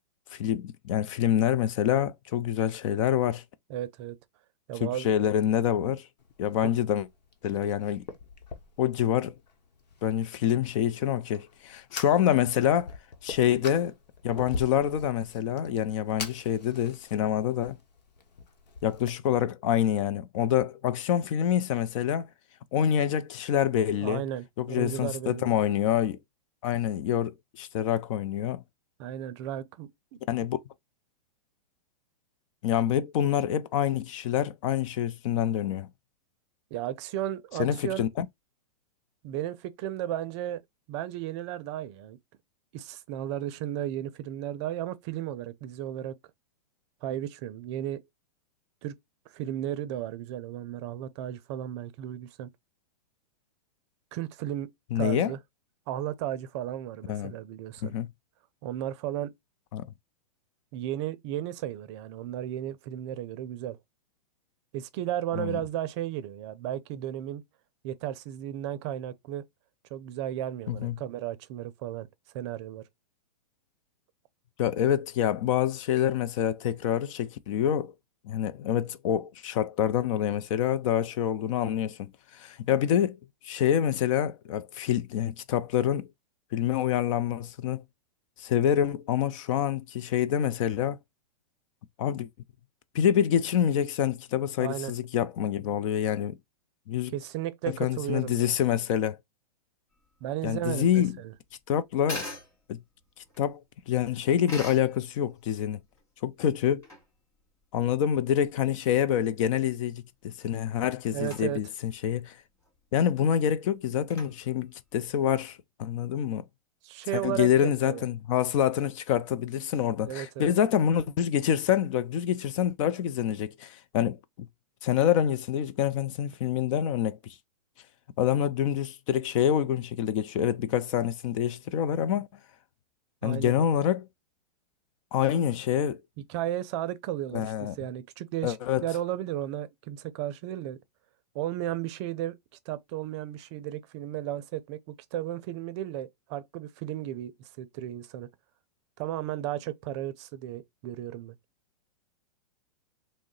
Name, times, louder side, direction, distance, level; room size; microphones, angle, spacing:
voice 1, 0.3-3.4 4.8-6.1 6.4-7.1 7.4-8.0 8.8-9.3 10.0-12.9 13.2-13.9 14.2-17.8 18.8-22.3 22.7-24.2 24.6-26.2 26.6-28.6 30.3-30.6 32.6-35.9 37.6-38.3 54.9-55.3 57.1-57.3 57.8-58.1 59.7-59.9 65.3-65.6 70.7-71.0 74.6-77.9 78.3-83.2 83.4-86.1 86.5-87.8 88.4-91.0 92.0-92.3 92.9-96.4 96.9-97.1 97.7-99.2 100.4-101.1 101.7-102.3 102.7-102.8 103.4-103.6 103.9-105.8 106.2-106.9 107.7-112.3 112.9-116.4 117.1-124.5 124.8-127.3 128.2-132.3 133.2-134.1 135.1-136.0 137.3-137.7 138.4-138.8, left 10 dB, 50° left, 0.5 m, -26 dB
voice 2, 3.7-4.2 4.7-5.1 24.0-25.5 29.0-30.2 36.7-38.1 39.2-40.6 40.9-42.2 42.7-46.2 47.0-48.0 48.8-49.0 49.3-52.5 54.1-54.7 54.9-55.4 55.9-57.9 58.6-59.3 60.7-63.8 64.7-67.4 67.8-69.4 69.9-72.1 72.3-72.8 94.6-94.9 97.1-98.5 100.2-101.3 111.1-111.6 116.8-118.1 120.1-120.5 133.2-133.5 136.2-140.8 141.3-142.4 142.7-148.3 149.0-151.4, right 12 dB, 45° right, 0.5 m, -34 dB
Fire, 6.2-19.1, left 4 dB, 80° left, 0.9 m, -44 dB
sound 1, 99.9-115.3, left 1 dB, 10° left, 2.4 m, -46 dB
3.6 x 2.1 x 3.8 m
hypercardioid pair, 125°, 21 cm